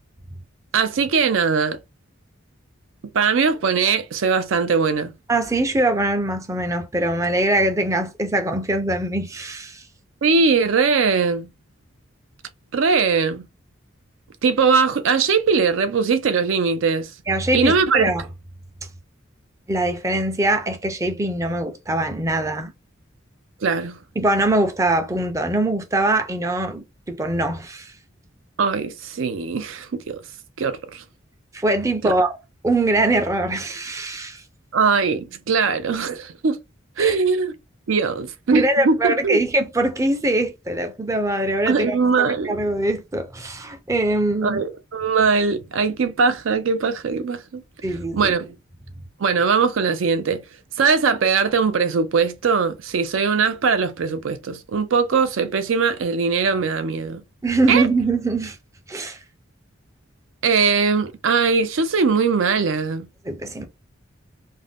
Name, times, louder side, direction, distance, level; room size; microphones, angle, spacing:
voice 1, 0.7-1.8 3.1-5.1 10.2-11.5 12.7-13.5 14.4-17.1 17.5-18.0 23.6-24.0 28.6-30.2 30.6-31.0 32.0-32.1 34.7-36.6 37.0-37.5 37.9-39.4 41.7-42.5 44.4-47.6 48.1-48.5 49.2-50.4 50.8-57.2 57.7-57.9 60.4-63.1, right 5 dB, 80° right, 0.5 m, -20 dB
voice 2, 5.3-9.8 17.3-18.2 19.7-22.7 24.2-27.9 31.5-32.3 32.6-34.4 37.0-37.2 38.5-42.0 42.4-44.6 47.8-48.3 57.4-58.6 58.9-59.2 63.2-63.7, right 2 dB, 15° right, 0.4 m, -22 dB
2.5 x 2.1 x 3.3 m
head